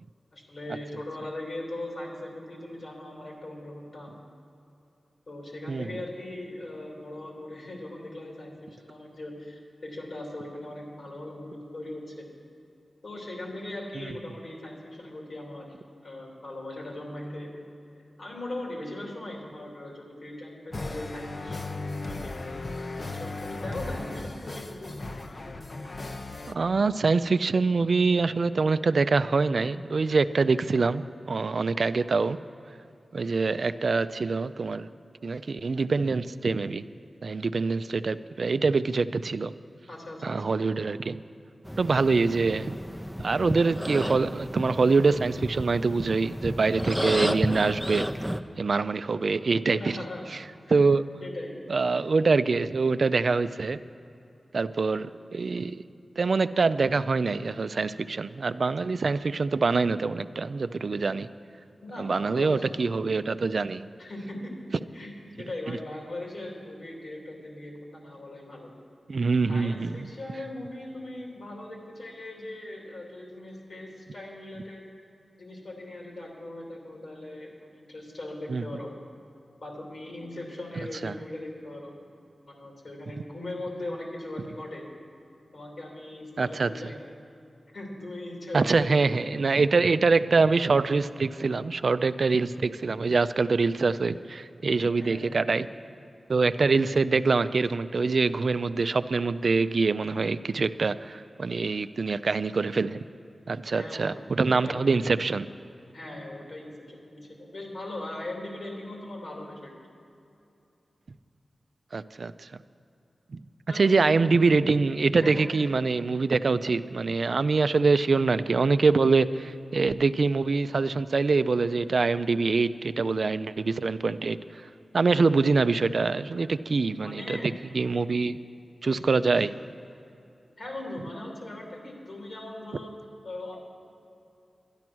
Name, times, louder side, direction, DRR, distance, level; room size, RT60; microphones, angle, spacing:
voice 1, 0.3-4.2 5.3-12.2 13.0-15.7 16.0-17.6 18.2-22.5 23.2-25.0 39.9-40.5 49.8-50.2 50.6-50.8 51.2-51.6 61.8-62.8 64.0-64.5 64.9-68.7 69.5-74.8 75.4-78.9 79.6-82.0 82.5-84.8 85.5-87.1 87.7-89.4 95.0-95.6 103.7-104.2 104.5-104.8 105.9-109.7 113.7-114.2 115.2-115.6 127.0-127.5 128.8-129.3 130.6-133.0 133.2-133.6, left 1 dB, 70° left, -1 dB, 2.9 m, -39 dB
sound 1, 20.7-26.5, left 2 dB, 55° left, 0.7 m, -36 dB
voice 2, 26.5-32.4 33.1-34.9 35.2-36.8 37.2-39.5 40.2-41.2 41.8-42.7 43.2-48.1 48.6-50.0 50.7-51.0 51.7-53.8 54.5-55.8 56.2-61.3 62.0-63.9 69.1-70.0 78.5-78.6 81.0-81.1 86.4-86.7 88.5-95.7 96.3-103.0 103.5-105.5 111.9-112.3 113.3-113.4 113.7-124.4 124.9-128.4 128.8-129.5, right 4 dB, 70° right, 12 dB, 0.3 m, -24 dB
sound 2, 41.7-48.4, equal, ahead, 0.5 m, -32 dB
12.0 x 10.5 x 6.1 m, 2.7 s
cardioid pair, 55°, 0 cm